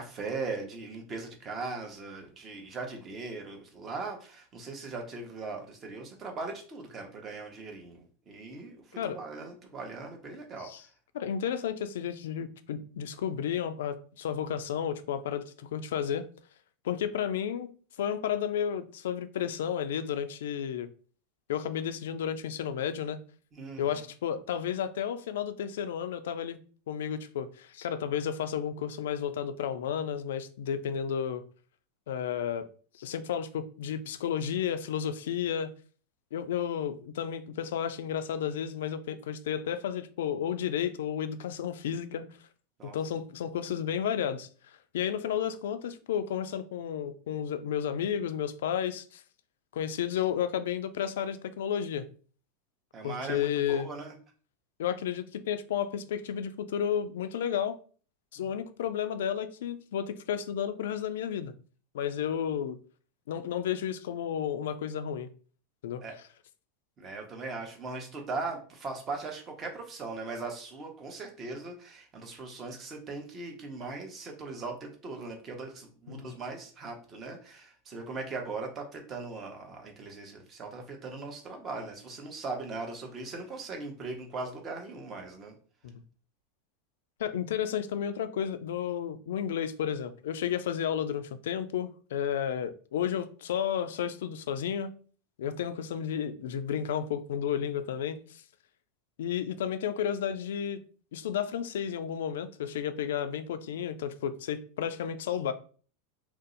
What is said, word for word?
café, de limpeza de casa, de jardineiro. Lá, não sei se você já teve lá no exterior, você trabalha de tudo, cara, pra ganhar um dinheirinho. E eu fui Cara, trabalhando, trabalhando, bem legal. cara, é interessante esse jeito de, tipo, descobrir uma- a sua vocação, ou, tipo, a parada que tu curte fazer. Porque pra mim foi uma parada meio sobre pressão ali durante. Eu acabei decidindo durante o ensino médio, né? Eu acho que, Uhum. tipo, talvez até o final do terceiro ano eu tava ali comigo, tipo, cara, talvez eu faça algum curso mais voltado pra humanas, mas dependendo. É, eu sempre falo, tipo, de psicologia, filosofia. Eu, eu também, o pessoal acha engraçado às vezes, mas eu pe- cogitei até fazer, tipo, ou direito ou educação física. Então Nossa. são, são cursos bem variados. E aí, no final das contas, tipo, conversando com, com os meus amigos, meus pais, conhecidos, eu, eu acabei indo para essa área de tecnologia. É uma área muito boa, Porque né? eu acredito que tem, tipo, uma perspectiva de futuro muito legal. O único problema dela é que vou ter que ficar estudando pro resto da minha vida. Mas eu não, não vejo isso como uma coisa ruim, entendeu? É, né, eu também acho. Bom, estudar faz parte, acho, de qualquer profissão, né? Mas a sua, com certeza, é uma das profissões que você tem que, que mais se atualizar o tempo todo, né? Porque é uma das que muda mais rápido, né? Você vê como é que agora está afetando a, a inteligência artificial, está afetando o nosso trabalho, né? Se você não sabe nada sobre isso, você não consegue emprego em quase lugar nenhum mais, né? Uhum. É interessante também outra coisa, do, no inglês, por exemplo. Eu cheguei a fazer aula durante um tempo, é, hoje eu só, só estudo sozinho. Eu tenho a costume de, de brincar um pouco com o Duolingo também. E, e também tenho curiosidade de estudar francês em algum momento. Eu cheguei a pegar bem pouquinho, então, tipo, sei praticamente só o, ba-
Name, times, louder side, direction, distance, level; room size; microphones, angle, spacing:
voice 1, 0.0-10.7 23.5-23.9 42.8-43.0 52.9-54.1 58.4-58.5 66.0-66.1 67.0-85.5, right 3 dB, 30° right, 0.8 m, -39 dB
voice 2, 11.1-16.3 16.8-17.7 18.0-20.9 21.5-23.2 23.8-26.6 26.9-31.4 32.1-32.7 33.0-35.7 36.3-42.3 42.8-44.5 44.9-49.2 49.7-52.1 53.0-53.9 54.8-57.8 58.3-61.5 61.9-62.8 63.3-65.3 65.8-66.0 76.1-76.3 85.8-86.0 87.2-94.9 95.4-98.4 99.2-100.8 101.1-105.5, left 9 dB, 80° left, 0.3 m, -32 dB
2.6 x 2.0 x 3.8 m
hypercardioid pair, 115°, 0 cm